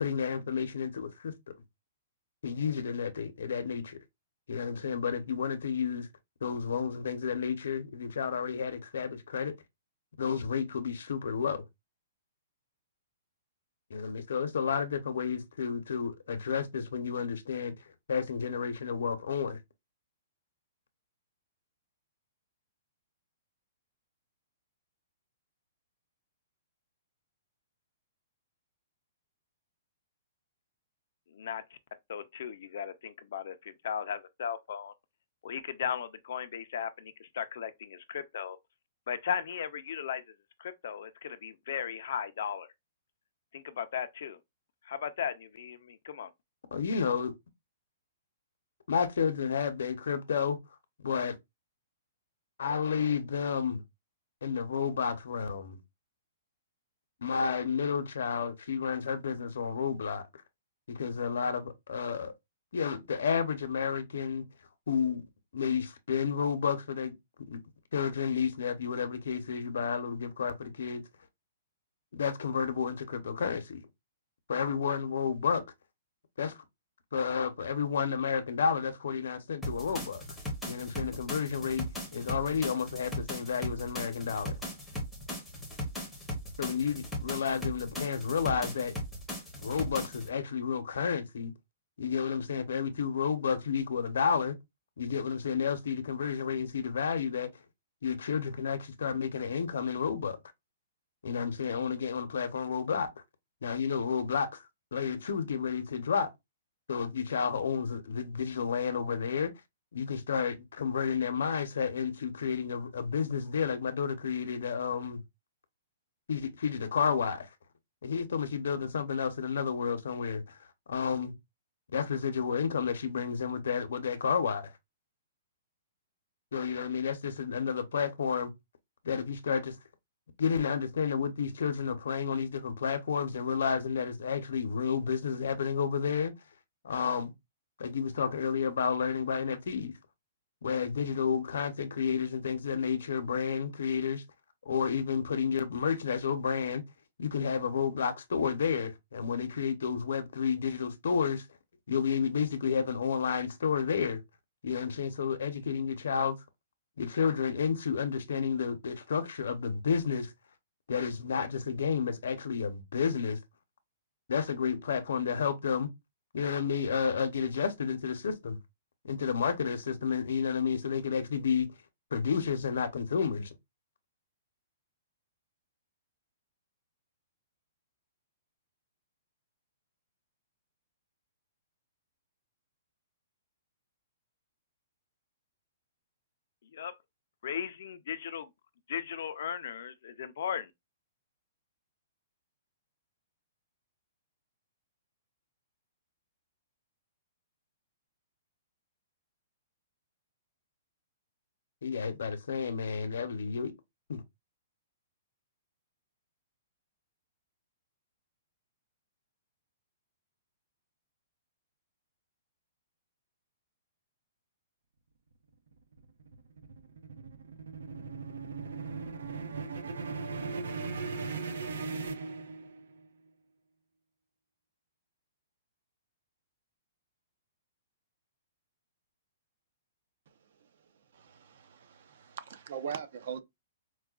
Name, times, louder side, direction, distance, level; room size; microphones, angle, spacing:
voice 1, 0.0-1.3 2.4-4.0 4.5-6.1 6.4-9.5 10.2-11.6 13.9-17.7 18.1-19.6 46.7-47.3 48.9-50.6 51.0-51.4 52.6-53.8 54.4-55.8 57.2-60.3 60.9-62.3 62.7-64.4 64.9-65.2 65.5-67.2 67.5-67.6 67.9-71.0 72.1-73.9 74.5-75.6 76.4-76.6 77.1-80.2 80.7-84.5 86.6-88.9 89.6-91.5 92.0-94.6 95.0-97.5 98.0-100.4 101.2-103.1 103.6-104.6 104.9-106.3 106.9-109.5 109.9-115.2 116.3-117.5 118.0-120.6 120.9-121.3 121.9-124.7 126.5-128.5 129.0-129.8 130.4-136.3 136.8-137.3 137.8-139.9 140.6-144.2 144.7-146.8 147.2-151.4 151.9-154.2 154.6-156.4 157.0-160.3 160.9-163.4 164.3-165.9 166.3-168.6 169.0-171.7 172.1-173.5 201.8-203.7 204.1-204.2, left 6 dB, 75° left, 0.7 m, -31 dB
voice 2, 31.3-31.6 32.1-34.9 35.4-38.6 39.1-40.2 40.6-42.7 43.5-44.4 44.8-46.3 186.7-186.9 187.4-188.5 188.9-190.7, left 8 dB, 50° left, 0.4 m, -36 dB
sound 1, 79.6-90.3, equal, ahead, 0.7 m, -38 dB
sound 2, 215.7-223.0, right 4 dB, 90° right, 0.7 m, -38 dB
voice 3, 231.1-233.4, right 7 dB, 45° right, 0.5 m, -40 dB
4.6 x 2.2 x 2.3 m
hypercardioid pair, 180°, 0 cm